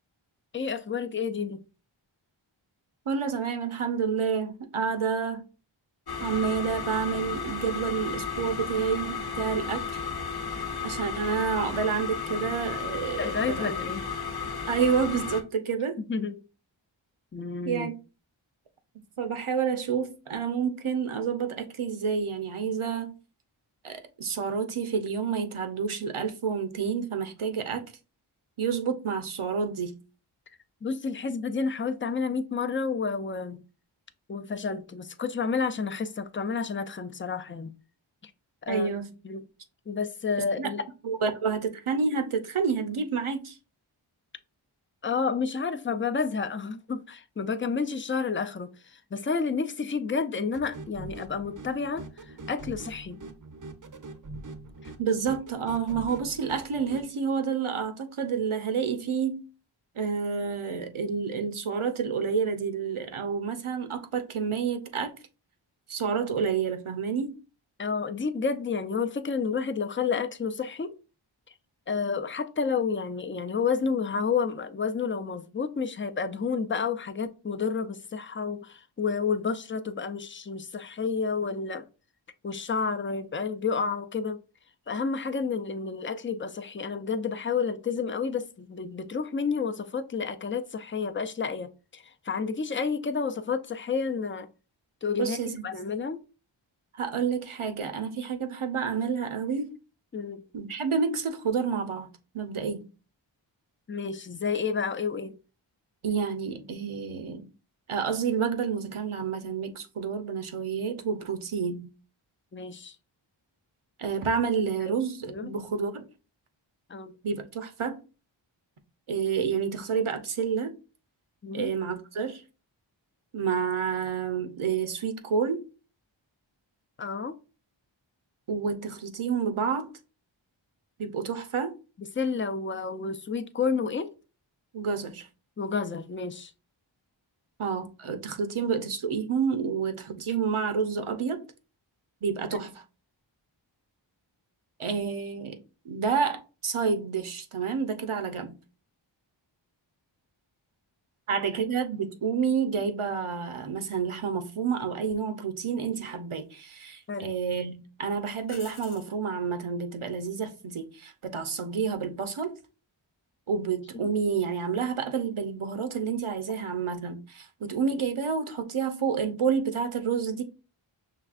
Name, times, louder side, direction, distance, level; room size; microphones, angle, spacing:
voice 1, 0.5-1.6 13.2-14.1 16.0-16.4 17.3-17.9 30.8-33.6 34.3-37.7 38.7-38.9 39.2-39.4 39.9-40.8 45.0-52.0 52.5-53.2 54.8-54.9 67.8-70.9 71.9-81.9 82.4-84.4 84.9-94.5 95.0-95.4 95.6-96.2 100.1-100.4 103.9-105.4 112.5-113.0 114.6-114.9 115.3-115.5 116.9-117.1 121.4-121.7 127.0-127.3 132.0-134.1 135.6-136.5 142.5-142.6 157.1-157.3 163.9-164.1, left 5 dB, 25° left, 0.4 m, -30 dB
voice 2, 3.1-5.4 6.2-10.0 10.8-13.7 14.7-16.0 17.7-18.0 19.2-23.1 23.8-27.8 28.6-30.0 38.7-39.1 40.6-40.7 41.0-43.6 55.0-59.4 60.0-65.1 65.9-67.4 95.2-95.6 96.9-99.8 100.5-102.1 102.3-102.9 106.0-107.4 107.9-111.9 114.0-116.1 117.2-118.0 119.1-120.7 121.5-122.4 123.3-125.6 128.5-129.9 131.0-131.7 134.7-135.3 137.6-141.4 142.2-142.7 144.8-145.6 145.8-148.6 151.3-162.6 163.5-170.4, right 6 dB, 80° right, 0.8 m, -29 dB
sound 1, 6.1-15.4, left 6 dB, 50° left, 0.8 m, -34 dB
sound 2, 50.5-57.1, right 2 dB, 40° right, 0.6 m, -43 dB
sound 3, 155.1-155.3 156.4-157.0 157.4-157.6 158.4-159.2 162.3-162.6, left 4 dB, 75° left, 0.9 m, -49 dB
5.7 x 3.2 x 2.4 m
wide cardioid pair, 45°, 49 cm